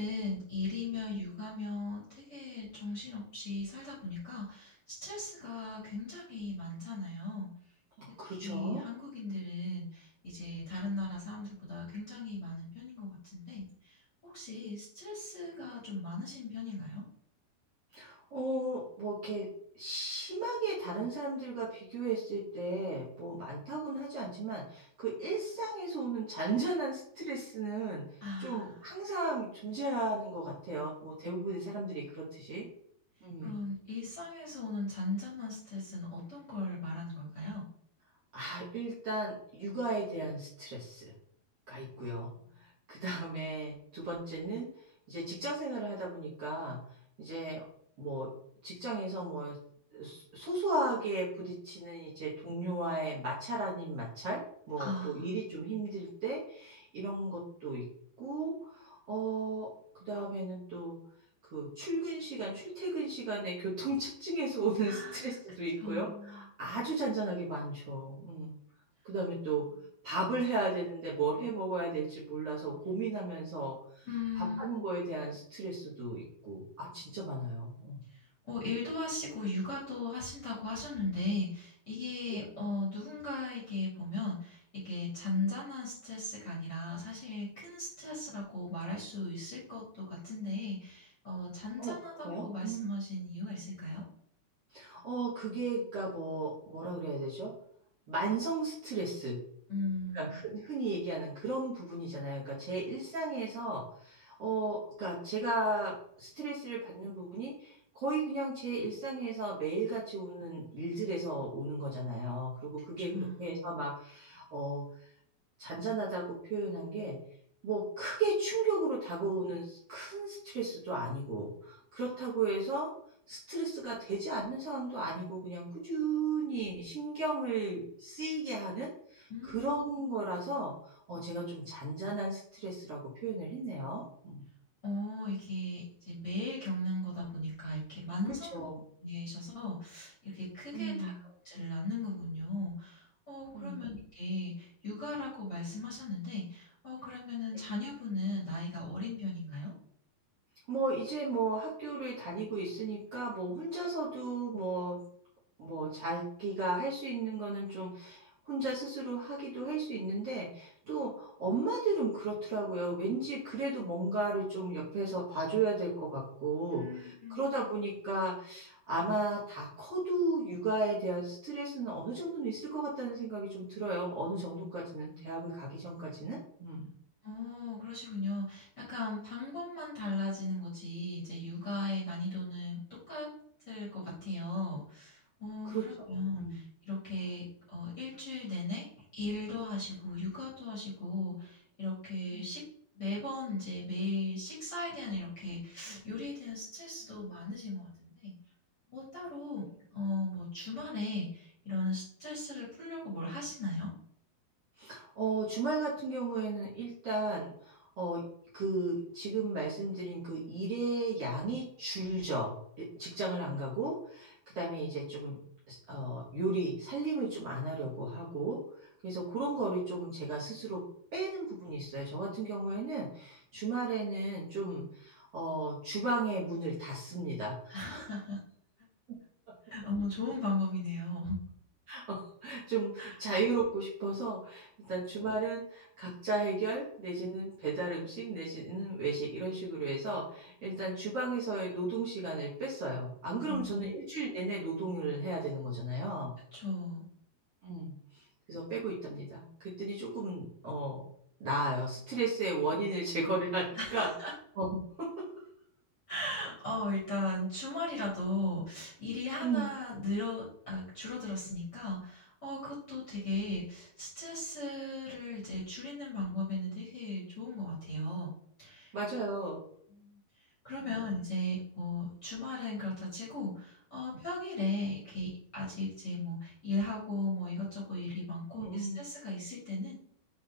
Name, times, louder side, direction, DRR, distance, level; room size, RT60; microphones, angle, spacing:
voice 1, 0.0-7.5 8.3-14.0 14.3-17.0 28.2-28.7 33.4-37.6 41.9-42.0 54.8-55.5 64.9-65.3 65.8-66.4 74.1-74.8 78.5-94.0 99.7-100.4 113.1-113.5 129.3-130.0 134.8-138.6 139.0-141.1 141.4-143.0 143.3-149.7 166.8-167.6 177.2-182.8 183.1-183.3 183.7-187.4 187.7-188.9 189.1-192.6 192.9-198.3 198.9-199.6 199.9-203.9 227.7-228.4 229.7-231.4 233.0-233.1 243.5-243.9 246.5-247.1 253.7-254.3 256.1-268.3 268.6-268.9 269.9-270.2 270.6-279.9, left 2 dB, 30° left, -8 dB, 2.2 m, -37 dB
voice 2, 8.0-8.8 17.9-19.5 19.7-28.0 28.4-32.6 33.2-33.5 38.3-41.1 41.7-42.3 42.9-44.7 45.1-46.8 47.2-47.6 48.0-48.3 48.6-49.6 49.9-54.4 54.7-57.9 58.2-59.7 60.0-61.0 61.5-68.6 69.0-69.6 70.0-74.1 74.3-78.0 82.3-82.4 91.8-91.9 92.2-92.9 94.7-97.5 98.1-99.4 100.1-114.8 115.6-117.2 117.6-122.9 123.3-134.4 138.2-138.8 140.7-141.2 143.5-143.8 150.7-155.0 155.6-176.8 185.6-185.8 186.1-186.6 192.3-192.5 204.8-208.2 208.5-215.4 215.7-218.6 219.0-220.8 221.1-228.0 231.9-246.3 247.6-248.2 248.5-251.0 251.4-254.1 254.6-255.1 259.4-259.7 268.9-269.7 270.8-271.0 278.5-279.0, right 2 dB, 50° right, -8 dB, 2.1 m, -35 dB
7.8 x 3.9 x 3.5 m, 0.65 s
omnidirectional pair, 4.6 m